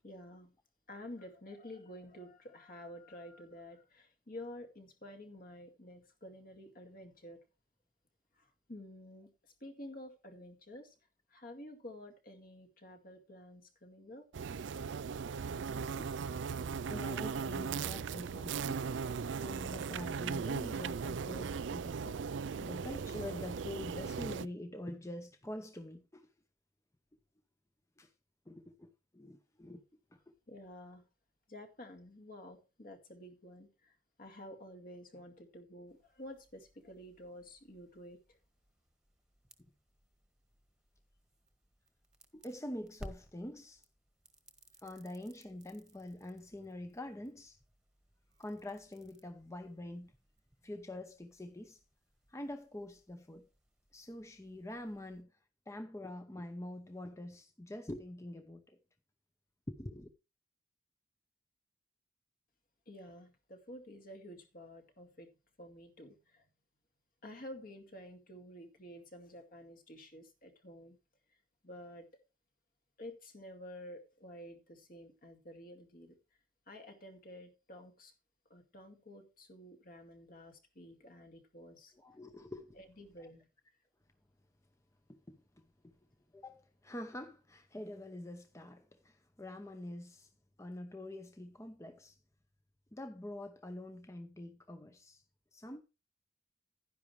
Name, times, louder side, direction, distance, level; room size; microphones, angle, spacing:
voice 1, 0.0-0.6 0.9-7.4 8.4-10.9 11.3-14.3 30.5-31.1 31.5-38.4 62.9-65.3 65.6-66.5 67.2-71.0 71.6-72.1 73.0-76.2 76.7-78.1 78.5-81.9 82.8-83.5, left 1 dB, 50° left, 2.2 m, -51 dB
sound 1, 14.3-24.5, right 6 dB, 80° right, 0.4 m, -38 dB
voice 2, 16.9-18.9 19.3-22.2 22.6-26.3 28.0-28.1 28.5-29.8 30.1-30.3 42.3-43.8 44.8-47.6 48.4-50.1 50.6-51.8 52.3-53.4 53.9-55.3 55.7-58.8 59.7-60.1 81.9-82.8 83.2-83.3 85.1-85.9 86.3-90.3 90.6-92.2 92.9-95.2 95.5-95.8, left 1 dB, 15° left, 0.8 m, -45 dB
sound 2, 35.9-55.2, equal, 5° right, 1.4 m, -60 dB
12.0 x 10.5 x 3.2 m
head